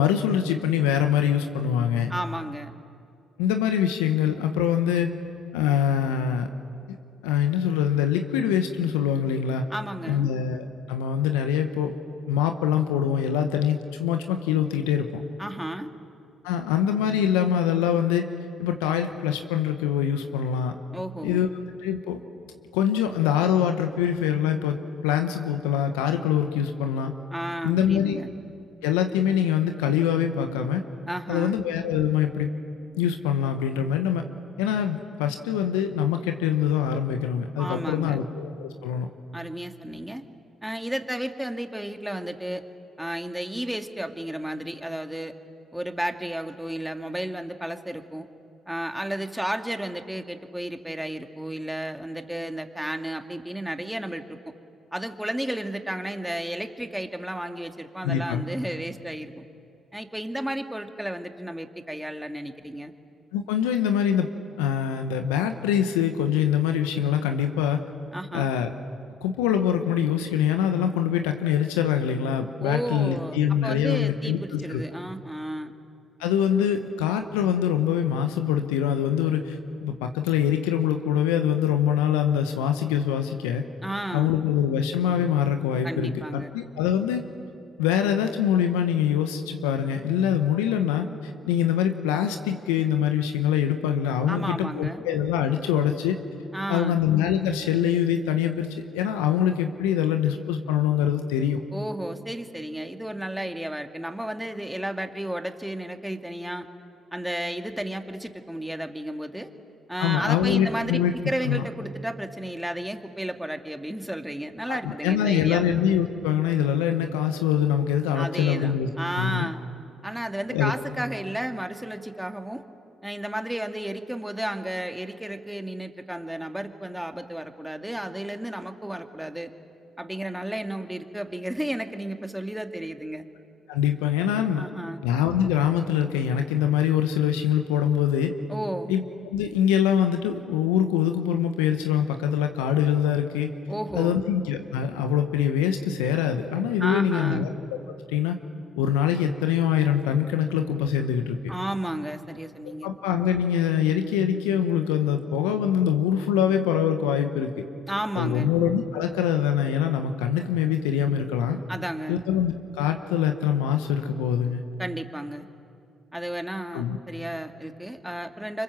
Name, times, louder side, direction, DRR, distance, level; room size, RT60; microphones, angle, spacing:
voice 1, 0.0-2.1 3.4-5.1 5.5-6.5 6.9-7.0 7.2-9.6 10.1-12.0 12.3-15.1 16.4-18.3 18.6-20.7 21.2-21.5 21.8-22.2 22.7-24.8 25.0-27.1 27.6-28.2 28.8-30.8 31.3-32.5 32.9-34.2 34.6-39.1 58.0-58.4 63.3-64.3 64.6-67.8 68.3-68.7 69.2-74.8 76.2-83.6 84.1-87.2 87.8-96.2 96.7-98.7 98.9-101.6 110.0-111.1 111.4-111.6 114.7-118.9 119.1-119.5 120.5-120.7 133.7-134.6 135.0-138.3 138.9-143.5 143.9-147.5 148.1-148.4 148.8-151.4 152.8-157.6 158.1-161.6 162.1-164.6 166.7-167.0, left 9 dB, 85° left, 7 dB, 1.1 m, -24 dB
voice 2, 2.1-2.7 9.7-10.3 15.4-15.9 20.9-21.5 27.3-28.3 31.1-31.6 37.6-38.3 39.3-40.3 40.6-42.6 43.0-45.3 45.7-48.3 48.7-54.4 54.9-59.4 59.9-62.9 68.1-68.5 72.6-73.4 73.6-75.7 83.8-84.4 85.8-86.5 94.3-95.0 96.5-97.0 101.7-106.7 107.1-109.5 109.9-115.7 118.1-119.6 120.0-122.6 123.0-129.5 130.0-133.2 134.6-135.0 138.5-138.9 143.7-144.2 146.8-147.4 151.5-152.9 157.9-158.5 161.7-162.2 164.8-165.5 166.1-168.6, right 1 dB, 5° right, 5 dB, 2.3 m, -33 dB
29.0 x 25.5 x 7.5 m, 2.5 s
hypercardioid pair, 45°, 0 cm